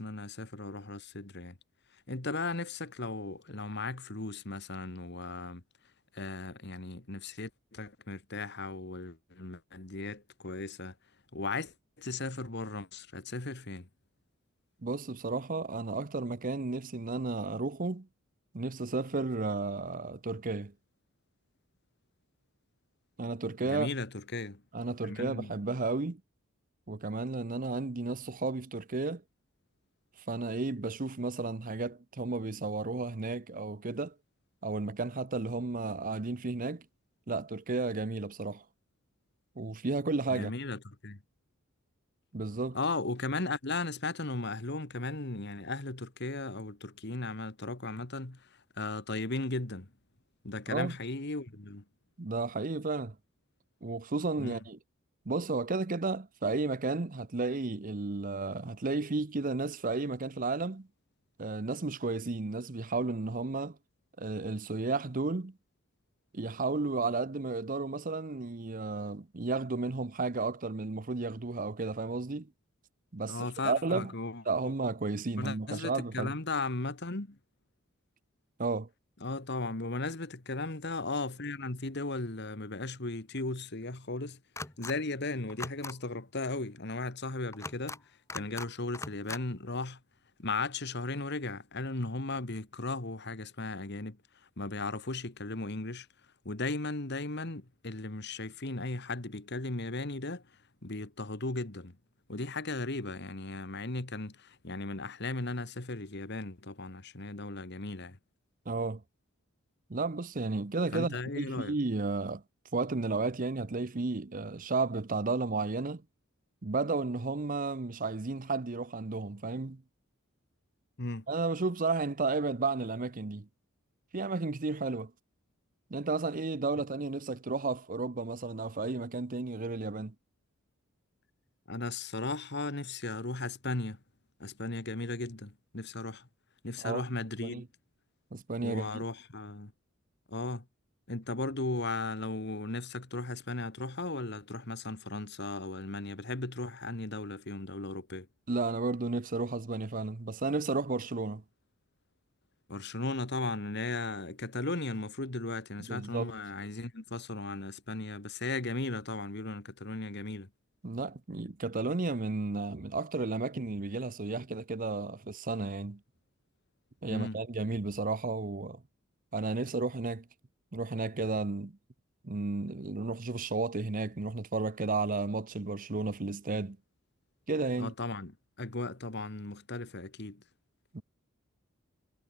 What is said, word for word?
ان انا اسافر واروح راس سدر يعني. انت بقى نفسك لو لو معاك فلوس مثلا و آه يعني نفسيتك مرتاحة والماديات كويسة وعايز تسافر برا مصر، هتسافر فين؟ بص، بصراحة أنا أكتر مكان نفسي إن أنا أروحه، نفسي أسافر آه، تركيا. أنا تركيا جميلة تركيا. أنا تركيا كمان. بحبها أوي. وكمان لأن أنا عندي ناس صحابي في تركيا، فأنا إيه بشوف مثلا حاجات هما بيصوروها هناك أو كده، أو المكان حتى اللي هما قاعدين فيه هناك. لأ، تركيا جميلة بصراحة، وفيها كل حاجة. جميلة تركيا. بالظبط. اه وكمان اهلها انا سمعت ان هم اهلهم كمان، يعني اهل تركيا او التركيين عامة التراكو عامة آه طيبين جدا. ده كلام اه، حقيقي ولا؟ ده حقيقي فعلا. وخصوصا مم. يعني، بص هو كده كده في اي مكان هتلاقي ال هتلاقي فيه كده ناس في اي مكان في العالم. آه، ناس مش كويسين، ناس بيحاولوا ان هم آه، السياح دول يحاولوا على قد ما يقدروا مثلا ي- ياخدوا منهم حاجة اكتر من المفروض ياخدوها او كده، فاهم قصدي؟ بس اه في فاهمك. الاغلب لا، هم كويسين، هم بمناسبة كشعب حلو. الكلام ده عامة، اه. اه طبعا بمناسبة الكلام ده اه فعلا في دول آه، مبقاش بيطيقوا السياح خالص زي اليابان. ودي حاجة انا استغربتها قوي. انا واحد صاحبي قبل كده كان جاله شغل في اليابان، راح ما عادش شهرين ورجع قال ان هما بيكرهوا حاجة اسمها اجانب، ما بيعرفوش يتكلموا انجليش. ودايما دايما اللي مش شايفين اي حد بيتكلم ياباني ده بيضطهدوه جدا. ودي حاجة غريبة يعني، مع اني كان يعني من احلامي ان انا اسافر اليابان طبعا عشان هي دولة جميلة يعني. اه. لا، بص يعني كده كده فانت هتلاقي ايه رأيك؟ فيه آه، في وقت من الاوقات يعني هتلاقي فيه آه، شعب بتاع دولة معينة بدأوا إن هم مش عايزين حد يروح عندهم، فاهم؟ مم. أنا بشوف بصراحة أنت ابعد بقى عن الأماكن دي. في أماكن كتير حلوة. يعني أنت مثلا إيه دولة تانية نفسك تروحها في أوروبا مثلا أو في أي مكان تاني غير اليابان؟ انا الصراحة نفسي اروح اسبانيا. اسبانيا جميلة جدا، نفسي اروح. نفسي اروح أه، إسبانيا. مدريد إسبانيا جميل. واروح اه آه. انت برضو ع- لو نفسك تروح اسبانيا هتروحها ولا تروح مثلا فرنسا او المانيا؟ بتحب تروح انهي دولة فيهم، دولة اوروبية؟ لا، أنا برضو نفسي أروح أسبانيا فعلا، بس أنا نفسي أروح برشلونة. برشلونة طبعا، اللي هي كاتالونيا المفروض دلوقتي. انا سمعت ان هم بالظبط. عايزين ينفصلوا عن اسبانيا، بس هي جميلة طبعا، بيقولوا ان كاتالونيا جميلة. لا، كاتالونيا من من أكتر الأماكن اللي بيجي لها سياح كده كده في السنة يعني. هي مكان جميل بصراحة، وأنا نفسي أروح هناك. نروح هناك كده، ن- ن- نروح نشوف الشواطئ هناك، نروح نتفرج كده على ماتش البرشلونة في الاستاد كده اه يعني. طبعا اجواء طبعا مختلفة اكيد.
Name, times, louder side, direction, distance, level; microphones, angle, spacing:
voice 1, 0.0-1.6 2.1-5.6 6.1-10.9 11.3-13.9 23.6-24.6 25.0-25.5 40.3-41.2 42.7-48.5 48.8-49.9 50.4-51.8 54.4-54.6 73.3-74.7 75.4-77.4 79.2-84.4 84.8-88.0 88.3-90.0 90.4-94.2 94.6-96.1 96.5-100.4 100.8-102.0 102.3-108.2 110.9-111.8 121.0-121.3 131.7-134.0 134.4-136.3 136.6-137.6 138.6-139.7 140.3-140.7 141.1-148.3 152.7-160.5 167.1-167.4 177.8-180.4, left 2 dB, 55° left, 2.0 m, -36 dB
voice 2, 14.8-18.1 18.5-20.7 23.2-23.9 24.7-26.2 26.9-29.2 30.3-34.1 34.6-36.8 37.3-38.6 39.6-40.5 42.3-42.8 50.7-50.9 52.2-53.1 53.8-54.8 55.3-60.9 61.4-63.8 64.2-65.5 66.3-72.5 73.1-74.1 74.5-76.3 78.6-78.9 108.7-109.0 109.9-112.4 112.7-116.0 116.6-119.8 121.3-123.5 124.1-125.1 125.9-130.1 136.8-137.0 137.4-137.6 138.3-139.0 148.5-151.4 155.9-156.3 160.8-166.0 167.0-168.8 169.3-170.2 170.7-171.8 172.2-176.8 177.5-177.9 180.9-181.0, right 3 dB, 40° right, 0.8 m, -33 dB
es-stamp, 84.6-84.9 85.5-85.9 87.5-88.0 88.3-88.7 88.9-89.4, left 3 dB, 15° left, 1.6 m, -40 dB
head